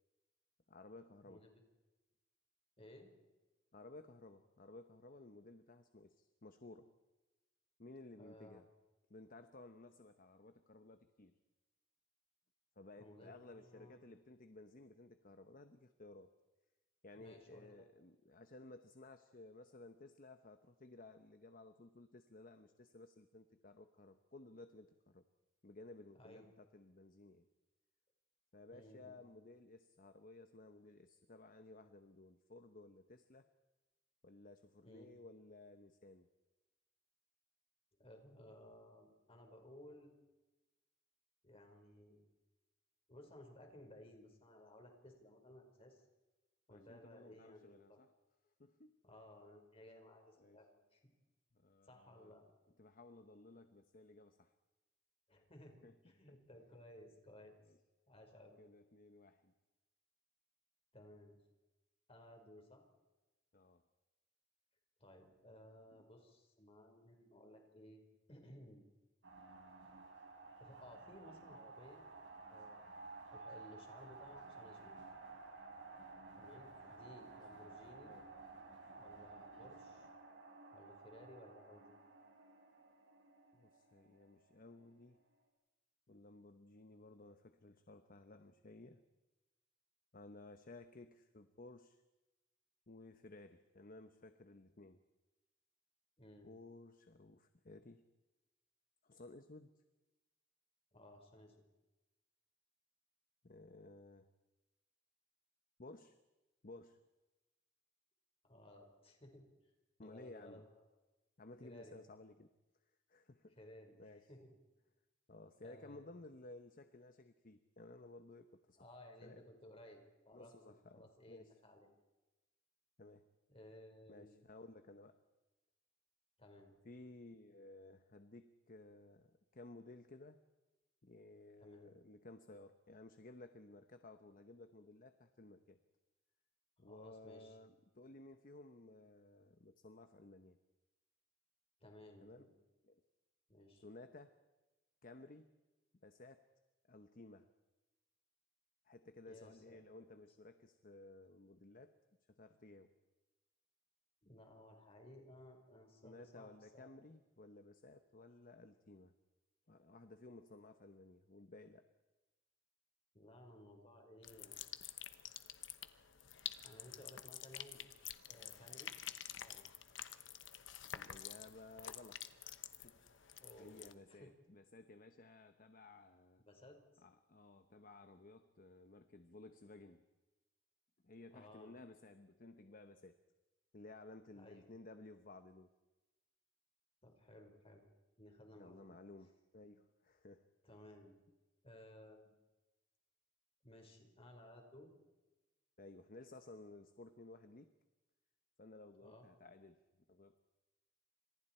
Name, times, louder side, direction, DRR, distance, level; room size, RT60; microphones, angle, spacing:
voice 1, 0.7-1.4 3.7-6.9 7.8-8.7 9.1-11.4 12.8-16.3 17.0-25.3 25.6-27.5 28.5-33.5 34.2-36.3 46.7-48.1 48.6-49.0 50.4-50.6 51.5-52.3 52.8-54.5 55.8-56.0 56.3-56.4 57.6-57.8 58.6-59.5 63.5-63.8 76.8-77.3 77.6-77.7 78.0-78.2 83.5-85.2 86.1-89.0 90.1-92.0 92.9-95.0 96.4-98.0 99.0-99.8 103.4-104.3 105.8-106.2 106.6-107.0 110.0-110.7 111.4-112.5 113.1-113.6 114.0-114.3 115.3-118.9 119.2-119.4 120.3-121.5 123.0-123.3 124.1-125.2 126.8-130.4 131.0-135.8 136.8-140.6 142.2-142.5 142.8-143.0 143.7-144.3 145.0-145.5 146.0-146.5 146.9-147.5 148.8-151.9 152.3-152.9 156.0-159.1 159.7-161.9 170.9-172.2 172.8-173.0 173.6-176.4 177.0-180.0 181.0-183.2 183.7-185.7 188.5-190.5 195.8-197.7 198.6-199.8 200.1-200.4, left 2 dB, 45° left, 9 dB, 1.0 m, -57 dB
voice 2, 2.8-3.1 8.2-8.6 12.9-14.0 17.1-17.9 26.1-26.5 28.7-29.2 34.8-35.1 38.0-40.1 41.4-42.2 43.1-46.0 46.7-48.0 49.0-51.0 51.8-52.5 55.3-57.5 58.1-58.6 60.9-61.4 62.1-62.8 65.0-68.0 68.3-68.9 70.6-72.1 72.5-72.9 73.3-75.0 76.4-78.1 79.0-80.1 80.7-81.9 96.2-96.5 100.9-101.6 108.4-109.4 110.0-110.6 111.6-112.0 113.5-114.5 115.6-116.0 118.8-120.5 120.9-121.9 123.5-124.4 126.4-126.7 131.6-131.9 136.8-137.6 141.8-142.5 143.5-143.8 149.3-149.8 154.2-156.9 163.1-164.8 166.6-167.8 168.3-168.9 169.4-169.7 173.4-174.3 176.4-176.8 181.3-181.7 184.3-184.7 187.0-187.8 188.2-188.9 190.6-191.1 191.6-192.4 193.6-194.9 199.0-199.2, left 1 dB, 30° left, 3 dB, 4.6 m, -59 dB
sound 1, 69.2-85.0, right 3 dB, 75° right, 4.7 m, -55 dB
sound 2, 164.2-173.9, left 10 dB, 70° left, 1.1 m, -49 dB
29.0 x 26.5 x 4.5 m, 1.1 s
head